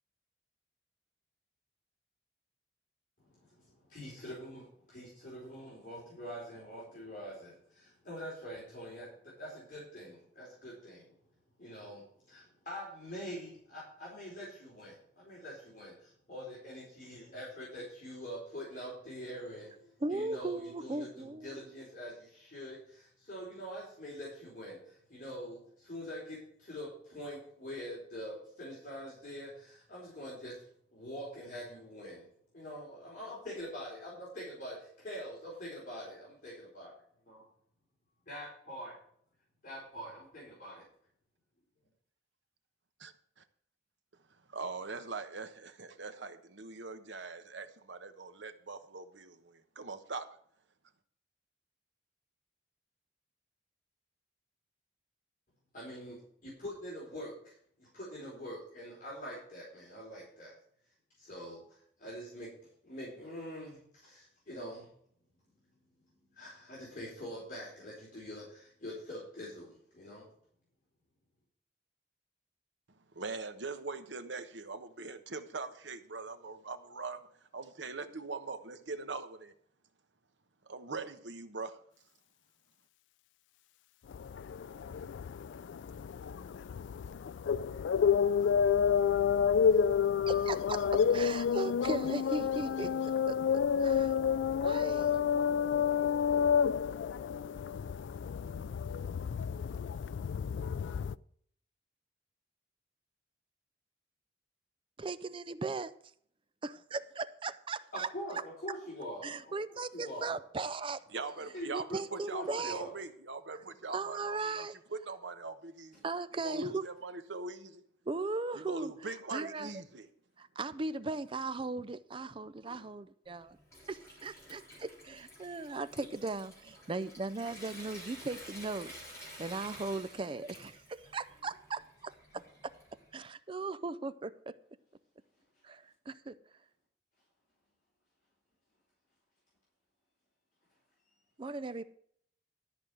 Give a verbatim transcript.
Peace to the room, peace to the room, wealthy rising, wealthy rising. No, that's right, Tony. That, that, that's a good thing. That's a good thing. You know, I may, I, I may let you win. I may let you win. All the energy and effort that you are putting out there, and you know, you do your due diligence as you should. So, you know, I just may let you win. You know, as soon as I get to the point where the finish line is there, I'm just going to just walk and have you win. You know, I'm, I'm thinking about it. I'm, I'm thinking about it. Kales, I'm thinking about it. I'm thinking about it. You know, that part, that part, I'm thinking about it. Oh, that's like that's like the New York Giants asking somebody that's gonna let Buffalo Bills win. Come on, stop it. I mean, you put in the work. You put in the work, and I like that, man. I like that. So I just make make mm, you know, I just may fall back and let you do your your thug dizzle, you know. Man, just wait till next year. I'm gonna be in tip top shape, brother. I'm gonna, I'm gonna run. I'm gonna tell you, let's do one more. Let's get another one in. I'm ready for you, bro. Taking any bets? Of course, of course you are. We're taking some bets. Y'all better, y'all better put y'all money on me. Y'all better put y'all money on me. Don't you put no money on Big Easy. Okay. You gonna lose that money so easy. Ooh. You gonna lose big money right. Easy. I'll be the bank. I'll hold it. I'll hold it. I'll hold it down. I'll take it down. Now, now NASDAQ knows you take the notes, and I'll hold the cash. Ooh. Morning, everybody.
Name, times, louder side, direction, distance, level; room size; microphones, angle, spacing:
voice 1, 3.3-11.0 11.6-30.6 30.9-32.3 32.5-36.9 37.3-37.4 38.3-38.9 39.6-40.8 55.7-60.5 61.2-61.6 62.0-62.5 62.8-64.9 66.3-70.3 107.9-109.3 109.9-110.4 111.5-112.0 112.3-112.9, equal, 45° left, 4.4 m, -44 dB
voice 2, 20.0-21.6 90.3-93.4 93.8-95.1 105.0-105.9 106.6-108.1 109.2-111.0 111.7-112.8 113.9-114.8 116.0-116.8 118.1-119.7 120.4-123.6 123.9-132.7 133.1-134.5 135.6-136.4 141.4-141.8, right 3 dB, 30° right, 0.5 m, -38 dB
voice 3, 44.5-50.3 73.1-77.3 77.5-79.5 80.7-81.8 111.1-116.0 116.4-117.8 118.5-120.1, right 3 dB, 85° right, 1.1 m, -42 dB
sound 1, 84.1-101.1, left 7 dB, 90° left, 0.4 m, -30 dB
Water tap faucet / Sink (filling or washing) / Trickle dribble, 123.3-133.2, equal, 15° left, 4.0 m, -51 dB
13.5 x 5.2 x 7.8 m
head